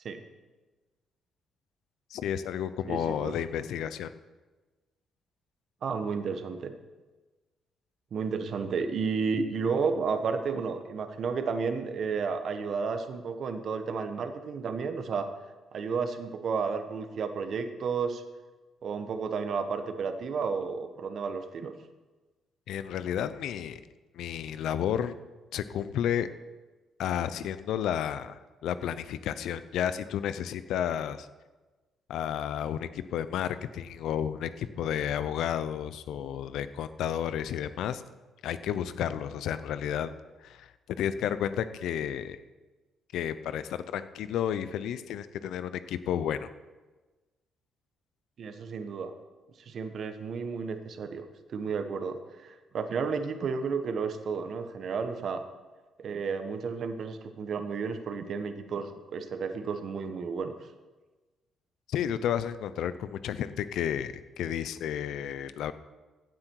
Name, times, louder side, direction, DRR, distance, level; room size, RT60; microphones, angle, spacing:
voice 1, 2.1-4.1 22.7-23.8 24.1-25.2 25.5-26.3 27.0-31.3 32.1-38.0 38.4-40.1 40.4-40.7 41.0-42.4 43.1-46.5 61.9-65.7, left 9 dB, 80° left, 13 dB, 0.6 m, -32 dB
voice 2, 2.9-3.3 5.8-6.7 8.1-15.3 15.7-18.2 18.8-21.7 48.4-49.1 49.6-51.2 51.5-55.4 56.0-60.5, right 5 dB, 60° right, 8 dB, 1.1 m, -32 dB
16.0 x 7.6 x 4.6 m, 1.2 s
cardioid pair, 90°, 0 cm